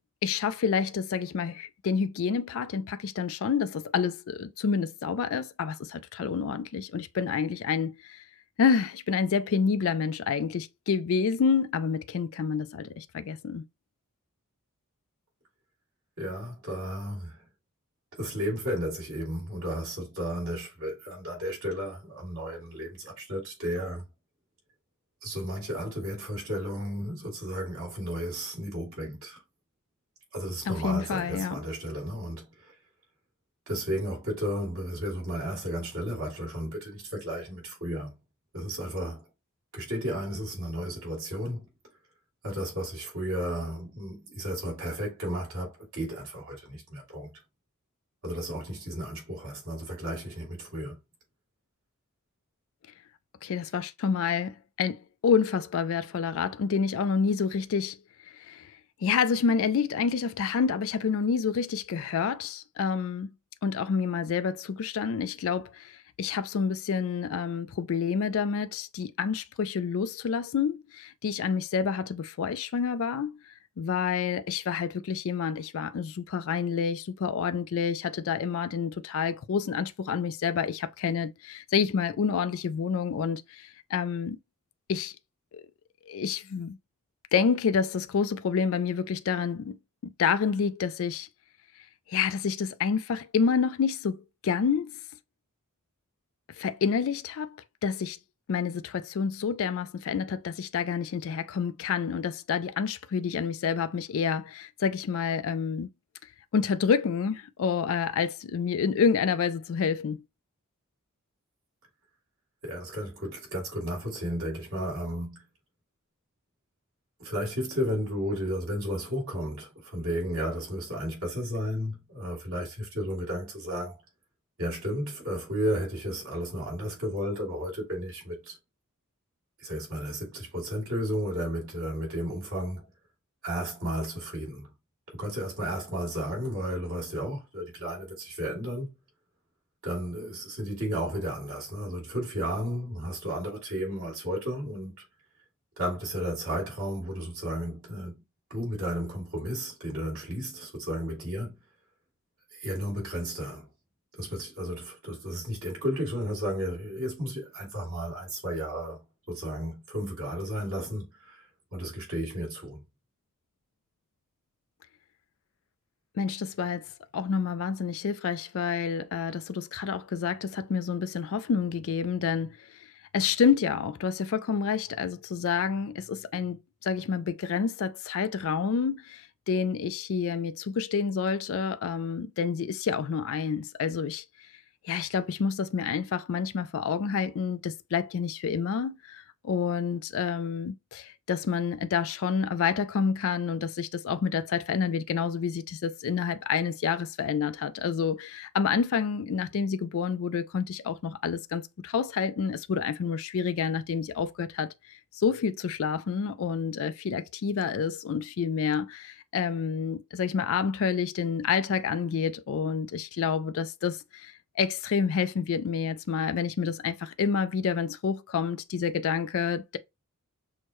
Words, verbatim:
Ich schaffe vielleicht das, sage ich mal, Hy den Hygienepart, den packe ich dann schon, dass das alles, äh, zumindest sauber ist, aber es ist halt total unordentlich und ich bin eigentlich ein ich bin ein sehr penibler Mensch eigentlich gewesen, aber mit Kind kann man das halt echt vergessen. Ja, da das Leben verändert sich eben und da hast du da an der Schwe an an der Stelle einen neuen Lebensabschnitt, der so manche alte Wertvorstellung sozusagen auf 'n neues Niveau bringt. Also, das ist Auf jeden normal, sage ich Fall, jetzt mal an ja. der Stelle, ne? Und deswegen auch bitte das wäre so mein erster ganz schneller Ratschlag schon, bitte nicht vergleichen mit früher. Das ist einfach gesteht dir ein, es ist 'ne neue Situation. All das, was ich früher, hm, ich sage jetzt mal, perfekt gemacht habe, geht einfach heute nicht mehr, Punkt. Also, dass du auch nicht diesen Anspruch hast, ne? Also, vergleich dich nicht mit früher. Okay, das war schon mal ein unfassbar wertvoller Rat und den ich auch noch nie so richtig ja, also ich meine, er liegt eigentlich auf der Hand, aber ich habe ihn noch nie so richtig gehört, ähm, und auch mir mal selber zugestanden. Ich glaube, ich habe so 'n bisschen, ähm, Probleme damit, die Ansprüche loszulassen, die ich an mich selber hatte, bevor ich schwanger war, weil ich war halt wirklich jemand ich war super reinlich, super ordentlich, hatte da immer den total großen Anspruch an mich selber. Ich habe keine, sage ich mal, unordentliche Wohnung und, ähm, ich äh, ich w denke, dass das große Problem bei mir wirklich daran darin liegt, dass ich ja, dass ich das einfach immer noch nicht so ganz verinnerlicht habe, dass sich meine Situation so dermaßen verändert hat, dass ich da gar nicht hinterherkommen kann und dass da die Ansprüche, die ich an mich selber habe, mich eher, sage ich mal, ähm, unterdrücken, o äh, als mir in irgendeiner Weise zu helfen. Ja, das kann ich gut ganz gut nachvollziehen, denke ich mal, ähm vielleicht hilft's dir, wenn du dir das wenn so was hochkommt, von wegen: „Ja, das müsste eigentlich besser sein.“ Äh, vielleicht hilft dir so 'n Gedanke zu sagen: „Ja, stimmt, f äh, früher hätte ich es alles noch anders gewollt, aber heute bin ich mit, ich sage jetzt mal, 'ner siebzig Prozent Lösung oder mit äh, mit dem Umfang erst mal zufrieden.“ Du kannst ja erst mal erst mal sagen, weil du weißt ja auch, ja, die Kleine wird sich verändern. Dann ist sind die Dinge auch wieder anders, ne? Also, in fünf Jahren hast du andere Themen als heute und damit ist ja der Zeitraum, wo du sozusagen d du mit deinem Kompromiss, den du dann schließt, sozusagen mit dir, eher nur 'n begrenzter. Das wird sich also, f das das ist nicht endgültig, sondern kannst sagen: „Ja, jetzt muss ich einfach mal ein, zwei Jahre sozusagen fünfe gerade sein lassen und das gestehe ich mir zu.“ Mensch, das war jetzt auch noch mal wahnsinnig hilfreich, weil, äh, dass du das grade auch gesagt hast, hat mir so 'n bisschen Hoffnung gegeben, denn es stimmt ja auch. Du hast ja vollkommen recht. Also, zu sagen, es ist ein, sage ich mal, begrenzter Zeitraum, den ich hier mir zugestehen sollte, ähm, denn sie ist ja auch nur eins. Also, ich ja, ich glaube, ich muss das mir einfach manchmal vor Augen halten, das bleibt ja nicht für immer und, ähm, dass man da schon weiterkommen kann und dass sich das auch mit der Zeit verändern wird, genauso wie sich das jetzt innerhalb eines Jahres verändert hat. Also, am Anfang, nachdem sie geboren wurde, konnte ich auch noch alles ganz gut haushalten. Es wurde einfach nur schwieriger, nachdem sie aufgehört hat, so viel zu schlafen und, äh, viel aktiver ist und viel mehr, ähm, sage ich mal, abenteuerlich den Alltag angeht und ich glaube, dass das extrem helfen wird mir jetzt mal, wenn ich mir das einfach immer wieder, wenn's hochkommt, dieser Gedanke, d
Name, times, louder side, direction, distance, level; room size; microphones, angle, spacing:
voice 1, 0.2-8.2 8.6-13.6 30.7-31.6 53.4-58.0 58.3-58.7 59.0-63.3 63.6-84.4 84.9-85.2 85.5-85.6 86.1-86.8 87.3-89.8 90.0-91.3 92.1-95.0 96.6-98.2 98.5-105.9 106.5-110.2 166.2-172.9 173.1-184.2 184.8-219.8, left 6 dB, 65° left, 0.3 m, -28 dB
voice 2, 16.2-17.4 18.1-24.0 25.2-29.4 30.3-32.7 33.7-38.1 38.5-39.2 39.7-41.7 42.4-47.3 48.2-51.0 112.6-115.4 117.2-124.0 124.6-128.6 129.6-132.9 133.4-134.7 135.1-138.9 139.8-145.0 145.8-148.2 148.5-151.6 152.5-153.7 154.2-159.0 159.3-162.8, equal, 65° right, 2.7 m, -33 dB
6.2 x 2.1 x 3.0 m
head